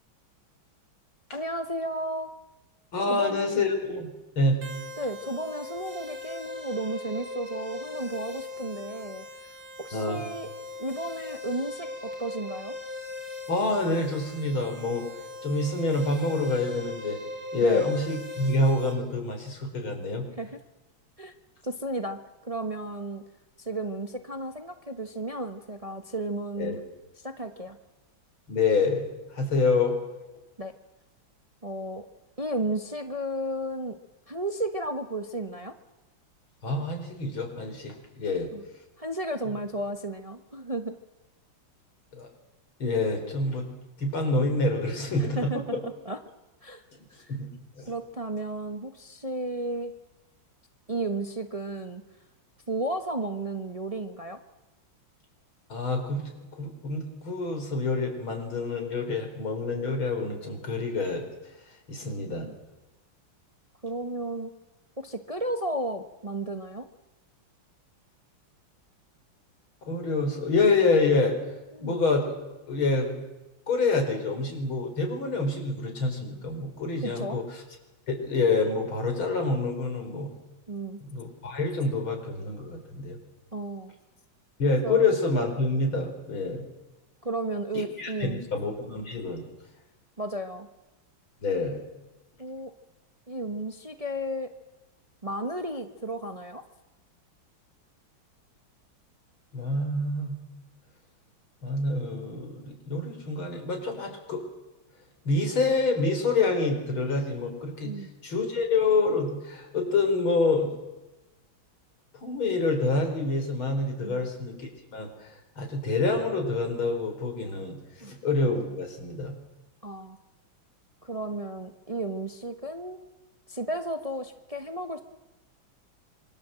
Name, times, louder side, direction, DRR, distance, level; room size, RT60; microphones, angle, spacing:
voice 1, 1.3-2.3 3.1-3.7 5.0-9.2 9.8-10.5 10.8-12.7 17.6-17.9 20.4-20.6 21.2-21.3 21.6-23.2 23.6-26.8 27.2-27.8 30.6-30.7 31.6-32.1 32.4-34.0 34.3-35.7 38.5-38.6 39.0-41.0 45.2-46.2 46.6-46.8 47.2-47.4 47.9-49.9 50.9-52.0 52.7-54.4 62.2-62.5 63.8-64.5 65.0-66.9 71.7-72.0 77.0-77.4 80.7-81.0 83.5-83.9 84.8-85.1 87.2-88.4 90.2-90.7 92.4-92.7 93.3-94.5 95.2-96.6 107.8-108.1 114.0-114.3 118.0-118.1 119.8-120.2 121.0-123.0 123.5-125.0, right 1 dB, 20° right, 6 dB, 1.1 m, -33 dB
voice 2, 2.9-4.1 4.4-4.6 9.9-10.3 13.5-15.1 15.4-17.2 17.5-20.3 26.6-26.8 28.5-29.0 29.3-30.0 36.6-38.5 42.1-42.3 42.8-43.7 44.0-45.6 47.3-47.5 47.8-47.9 55.7-56.2 56.6-61.3 61.9-62.5 69.9-71.4 71.8-72.3 72.7-73.2 73.7-77.4 78.1-80.3 81.0-83.2 84.6-86.7 87.7-89.5 91.4-91.8 99.5-100.4 101.6-104.4 105.3-107.9 108.2-110.7 112.2-119.3, left 3 dB, 85° left, 4 dB, 5.4 m, -27 dB
sound 1, 4.6-18.9, left 2 dB, 85° right, 5.0 m, -39 dB
26.0 x 25.5 x 7.8 m, 1.0 s
omnidirectional pair, 2.2 m